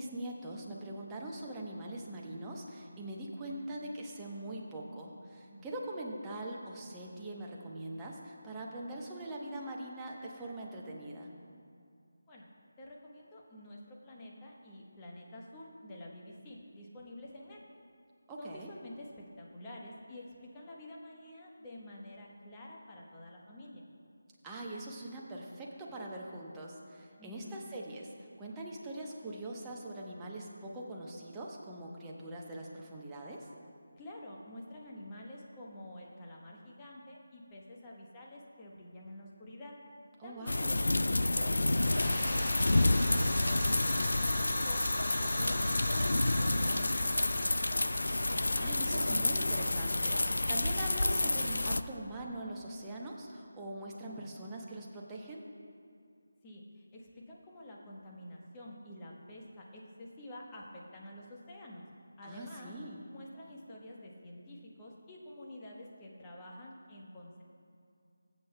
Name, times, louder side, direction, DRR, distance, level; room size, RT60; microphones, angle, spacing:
voice 1, 0.0-11.3 18.3-18.7 24.4-28.1 28.4-33.5 40.2-40.8 48.6-55.4 62.2-63.0, right 1 dB, 10° right, -3 dB, 0.9 m, -42 dB
voice 2, 12.8-17.6 18.4-23.8 27.2-27.6 34.0-39.8 40.2-40.6 40.9-42.6 42.9-44.8 45.2-47.5 56.4-61.8 62.2-62.7 63.1-67.4, left 1 dB, 15° left, -3 dB, 1.1 m, -49 dB
sound 1, 40.5-51.8, left 2 dB, 65° left, 0.3 m, -29 dB
sound 2, 41.1-48.8, right 1 dB, 85° right, 1.0 m, -51 dB
sound 3, 41.5-50.1, left 1 dB, 40° left, 1.6 m, -39 dB
20.5 x 8.2 x 2.2 m, 2.3 s
figure-of-eight pair, 160°, 0 cm